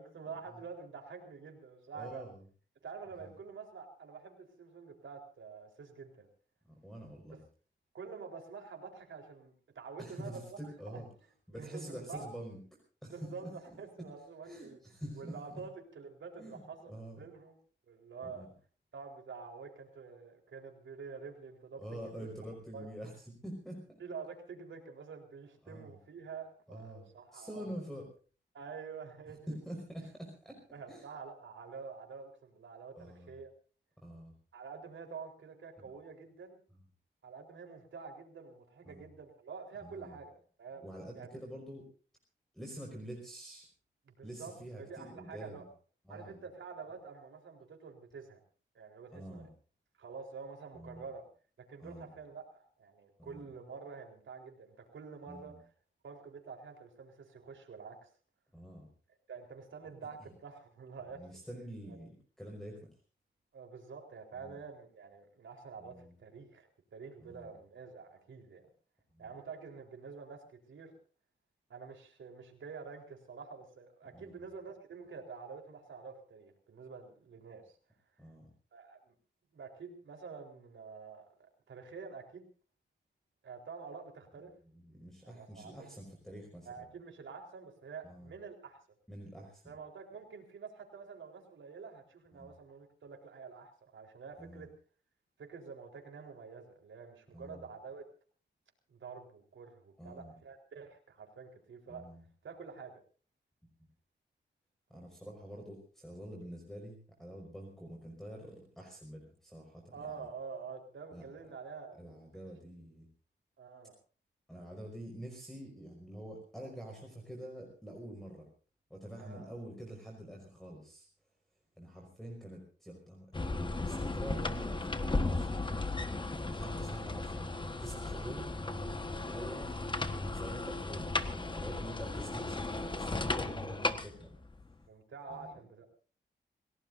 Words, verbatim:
بس بقى لحد دلوقتي بتضحكني جدا، مش عارف. اه انت عارف انا بقيت اه كل ما اسمع، انا بحب السيمسونج بتاعت آه، سيس جدا، وانا بس والله. كل ما بسمعها بضحك عشان اتعودت ان انا بسمعها. اه بس بتحس باحساس بسمعها بنك. بالظبط بحس بالعصبية، واللقطات الكليبات اللي حصلت اه بينهم، اللي هو اه طبعا بتاع وي كانت كانت بيريا ريبلي انتربتنج اه مي interrupting me في لقطات كتير جدا كان مثلا بيشتموا اه فيها، اه son فبصراحة of a ايوه بصراحة لا، علاوة علاوة اقسم بالله، علاوة اه تاريخية. اه على قد ما هي طبعا كده كده قوية جدا، على قد ما هي ممتعة جدا ومضحكة اه جدا، اللي هو فيها كل اه حاجة، فاهم وعلى قد كده يعني. برضو لسه ما كملتش، لسه بالظبط، فيها هي دي كتير احلى حاجه. لا قدام. عارف انت اه في علامات اما مثلا بتطول بتزهق، يعني هو تحس ان اه خلاص هو مثلا اه مكرره، لكن دول اه حرفيا لا، يعني اه كل مره هي ممتعه جدا. انت كل مره اه بانك بيطلع فيها انت مستني سيس يخش والعكس، اه انت انت مستني الدعك بتاعهم اللي هيحصل مستني يعني. الكلام ده يكمل. آه، بالظبط، هي اه فعلا يعني من احسن العضلات في اه التاريخ، في التاريخ بلا اه منازع اكيد يعني. يعني أنا متاكد ان بالنسبه لناس كتير، انا مش مش جاي ارانك الصراحه، بس اكيد اه بالنسبه لناس كتير ممكن تبقى عضلاتهم احسن عضله في التاريخ بالنسبه لناس. اه اكيد مثلا آه، تاريخيا اكيد، آه، طبعا الاراء بتختلف. مش انا أح مش صراحه الأحسن في مش التاريخ مثلا. اكيد مش الاحسن، بس هي اه من الاحسن. من زي ما الأحسن. قلت لك، ممكن في ناس حتى مثلا لو ناس قليله هتشوف انها اه مثلا ممكن تقول لك لا هي الاحسن، علشان هي اه فكره، فكره زي ما قلت لك ان هي مميزه، اللي هي مش مجرد اه عداوه ضرب وكره وبتاع، لا اه فيها ضحك حرفيا كتير، فيها اه فيها كل حاجه. أنا بصراحة برضو سيظل بالنسبة لي عداوة بانكو وماكنتاير أحسن منها صراحة اه يعني. اه اه ده اتكلمنا لا عليها العداوة كتير. دي، اه أنا العداوة دي نفسي يعني اللي هو أرجع أشوفها كده لأول مرة وأتابعها من اه الأول كده لحد الآخر خالص. يعني حرفيا كانت يعتبر يعني استمرار كده في التاريخ، لحد سنة معرفش تسع شهور اللي هو زي ما أنت بتقول عداوات اللي أنت ما بتزهقش منها، بتستمر كل مرة إنها تكمل. ممتعة، اه عشان ف بت...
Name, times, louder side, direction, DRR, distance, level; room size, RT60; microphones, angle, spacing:
voice 1, 0.0-2.3 2.8-6.3 7.9-10.4 10.9-11.0 11.5-12.3 13.1-14.8 15.2-17.6 17.9-18.5 18.9-22.3 22.7-22.9 24.0-27.8 28.5-29.6 30.7-33.5 34.5-36.6 37.2-40.8 41.1-41.4 44.1-45.7 46.1-48.4 48.7-49.5 50.0-51.2 51.6-55.6 56.0-58.1 59.3-61.2 61.9-62.0 63.5-68.7 69.2-70.9 71.7-77.8 78.7-79.1 79.5-82.4 83.4-84.5 85.2-86.0 86.7-88.8 89.7-94.7 95.4-98.0 98.9-102.1 102.4-103.0 109.9-112.0 113.6-113.9 119.2-119.5 126.5-126.8 134.9-135.8, right 5 dB, 85° right, 3 dB, 4.1 m, -48 dB
voice 2, 1.9-2.4 6.7-7.4 10.0-11.1 11.5-12.6 13.0-13.5 14.4-15.6 16.4-17.2 18.2-18.5 21.8-24.0 25.6-26.0 26.7-27.1 27.3-28.1 29.5-30.6 30.9-31.1 33.0-33.3 34.0-34.3 35.8-35.9 36.7-36.8 38.9-39.0 39.8-40.2 40.8-41.9 42.5-43.7 44.2-45.6 46.1-46.4 49.1-49.5 50.7-51.0 51.8-52.1 53.2-53.5 55.3-55.6 58.5-58.9 60.2-60.3 61.1-62.9 64.3-64.6 65.8-66.1 67.2-67.5 69.1-69.3 74.1-74.4 78.2-78.5 84.7-86.8 88.0-88.3 89.1-89.6 92.3-92.6 94.4-94.7 97.3-97.7 100.0-100.3 101.9-102.2 104.9-110.3 111.1-111.3 112.0-113.1 114.5-118.5 118.9-121.1 121.8-125.8 126.5-128.5 129.1-129.7 130.2-134.3 135.3-135.5, equal, ahead, 1 dB, 5.3 m, -47 dB
sound 1, 123.3-134.8, left 2 dB, 25° left, 1.4 m, -36 dB
28.0 x 17.5 x 2.7 m, 0.39 s
wide cardioid pair, 105°, 19 cm